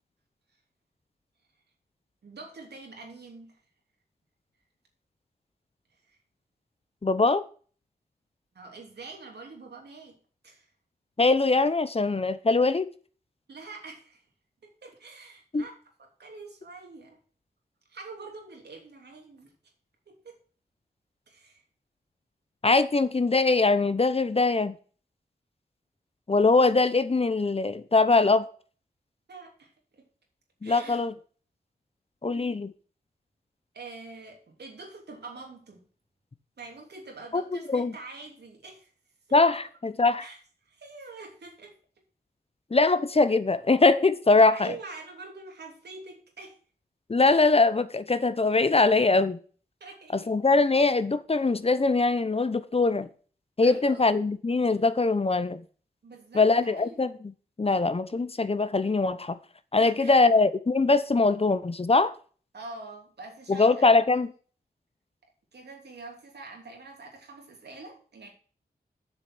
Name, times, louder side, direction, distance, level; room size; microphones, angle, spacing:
voice 1, 2.2-3.6 6.1-6.2 8.5-10.2 10.4-10.7 13.5-14.2 14.6-17.2 17.9-19.5 20.1-20.3 21.3-21.6 29.3-30.0 30.6-31.1 33.7-35.8 36.6-38.9 40.2-40.4 40.7-41.7 44.5-46.6 49.8-50.3 53.6-54.0 56.0-57.0 59.8-60.3 62.5-63.9 65.5-68.3, right 3 dB, 75° right, 3.1 m, -45 dB
voice 2, 7.0-7.4 11.2-12.9 15.5-15.6 22.6-24.7 26.3-28.5 30.6-31.1 32.2-32.7 37.3-38.0 39.3-40.2 42.7-44.7 47.1-49.4 50.1-53.1 53.6-55.6 56.3-57.3 57.6-59.4 59.7-62.1 63.5-64.3, left 3 dB, 35° left, 0.9 m, -22 dB
7.4 x 6.5 x 6.2 m
cardioid pair, 45°, 17 cm